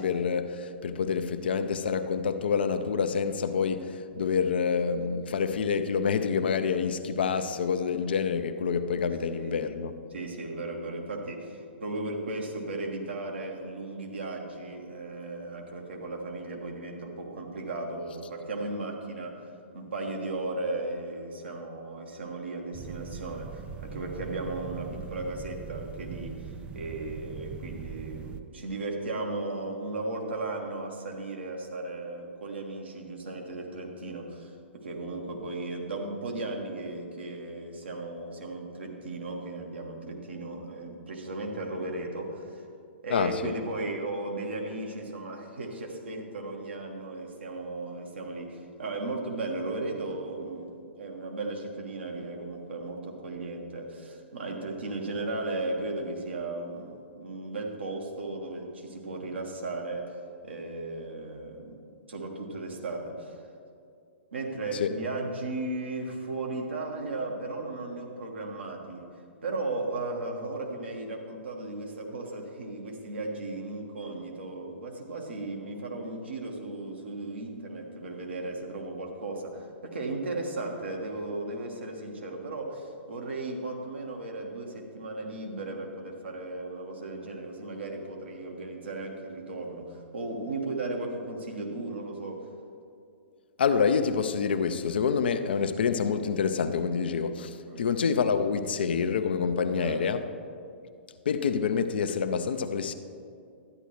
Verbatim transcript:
per, per poter effettivamente stare a contatto con la natura senza poi dover fare file chilometriche magari agli ski pass o cose del genere, che è quello che poi capita in inverno. Sì, sì, è vero, è vero. Infatti proprio per questo, per evitare lunghi viaggi, eh, anche perché con la famiglia poi diventa un po' complicato, partiamo in macchina un paio di ore e siamo, e siamo lì a destinazione, anche perché abbiamo una piccola casetta anche lì e quindi ci divertiamo una volta l'anno a salire, a stare con gli amici giustamente del Trentino, perché comunque poi da un po' di anni che, che siamo, siamo in Trentino, che andiamo in Trentino, eh, precisamente a Rovereto, e ah, quindi sì. Poi ho degli amici insomma che ci aspettano ogni anno e stiamo, stiamo lì. Ah, è molto bello, Rovereto è una bella cittadina che comunque è molto accogliente, ma il Trentino in generale credo che sia un bel posto dove ci si può rilassare, eh, soprattutto d'estate. Mentre sì. Viaggi fuori Italia però non ne ho programmati, però uh, ora che mi hai raccontato di questa cosa, di questi viaggi in incognito, quasi quasi mi farò un giro su, su internet per vedere se trovo qualcosa, perché è interessante, devo, devo essere sincero, però vorrei quantomeno avere due settimane libere per poter fare una cosa del genere, così magari potrei organizzare anche il ritorno. O mi puoi dare qualche consiglio tu, non lo so. Allora, io ti posso dire questo, secondo me è un'esperienza molto interessante, come ti dicevo. Ti consiglio di farla con Wizz Air come compagnia aerea, perché ti permette di essere abbastanza flessibile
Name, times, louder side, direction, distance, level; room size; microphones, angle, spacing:
voice 1, 0.0-9.9 43.1-43.4 64.7-64.9 93.6-100.2 101.3-102.9, left 6 dB, 55° left, 0.6 m, -27 dB
voice 2, 9.3-9.7 10.1-19.4 19.7-42.6 43.0-60.2 60.4-61.8 62.1-63.4 64.3-69.1 69.4-92.5 97.7-97.8 99.8-100.1, right 2 dB, 65° right, 1.5 m, -36 dB
sound 1, 22.7-28.4, right 6 dB, 15° right, 0.4 m, -41 dB
12.5 x 9.9 x 3.2 m
figure-of-eight pair, 110°, 6 cm